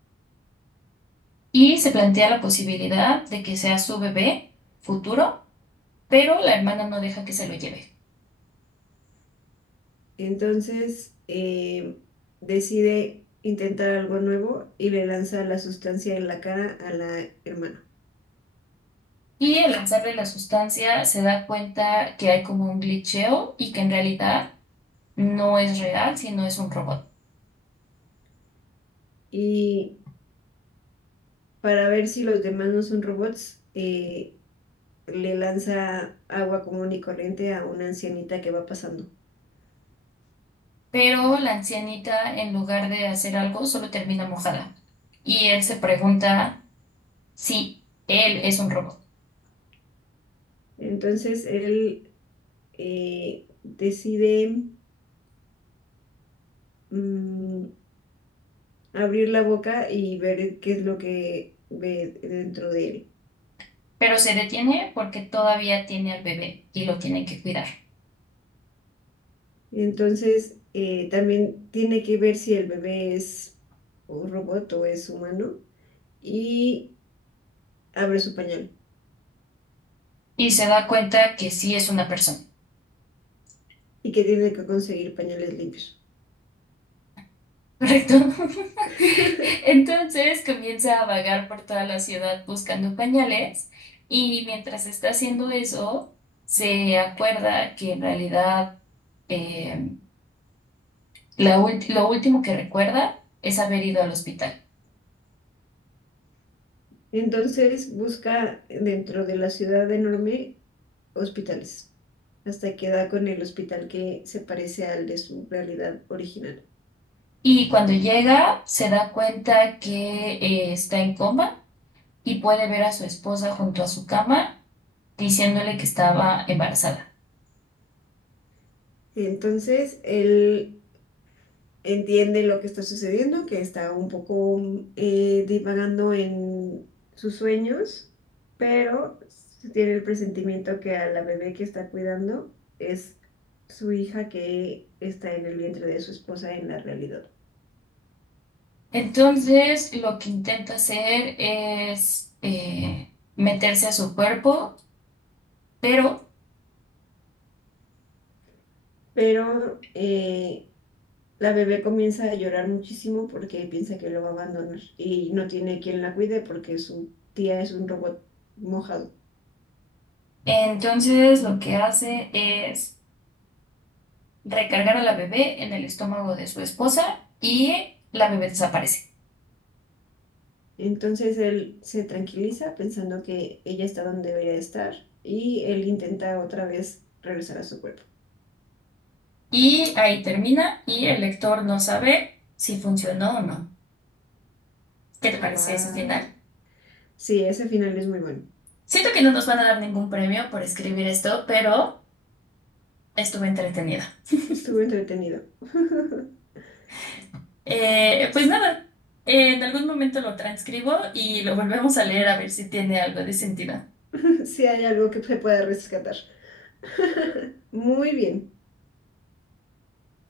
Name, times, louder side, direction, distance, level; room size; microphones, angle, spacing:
voice 1, 1.5-4.4 4.8-5.3 6.1-7.8 19.4-24.5 25.2-27.0 40.9-44.7 45.3-46.5 47.4-47.7 48.1-48.9 64.0-67.7 80.4-82.4 87.8-93.5 93.8-96.0 96.5-98.7 99.3-99.9 101.4-103.1 103.4-104.5 117.4-121.5 122.3-124.5 125.2-127.0 148.9-153.0 153.4-154.7 155.8-156.2 170.5-172.9 174.4-177.2 177.4-177.8 178.1-179.0 189.5-192.3 192.6-193.6 195.2-196.3 198.9-201.9 203.2-204.6 206.9-207.2 207.7-208.8 209.3-213.8, left 2 dB, 20° left, 0.5 m, -21 dB
voice 2, 10.2-12.0 12.4-13.2 13.4-17.7 29.3-29.9 31.6-34.2 35.1-39.1 50.8-52.0 52.8-53.4 53.8-54.7 56.9-57.7 58.9-63.0 69.7-73.5 74.1-75.6 76.2-76.9 78.0-78.7 84.0-85.9 88.9-89.6 107.1-110.5 111.2-111.8 112.5-116.6 129.2-130.8 131.8-136.8 137.2-138.0 138.6-139.2 139.6-142.5 142.8-143.1 143.7-147.2 159.2-160.6 161.4-167.1 167.4-168.2 168.6-169.1 180.8-185.0 185.2-186.9 187.2-187.9 195.4-196.2 197.2-198.4 204.7-206.3 206.6-206.7 214.1-218.5, left 4 dB, 65° left, 0.6 m, -25 dB
2.5 x 2.3 x 2.5 m
head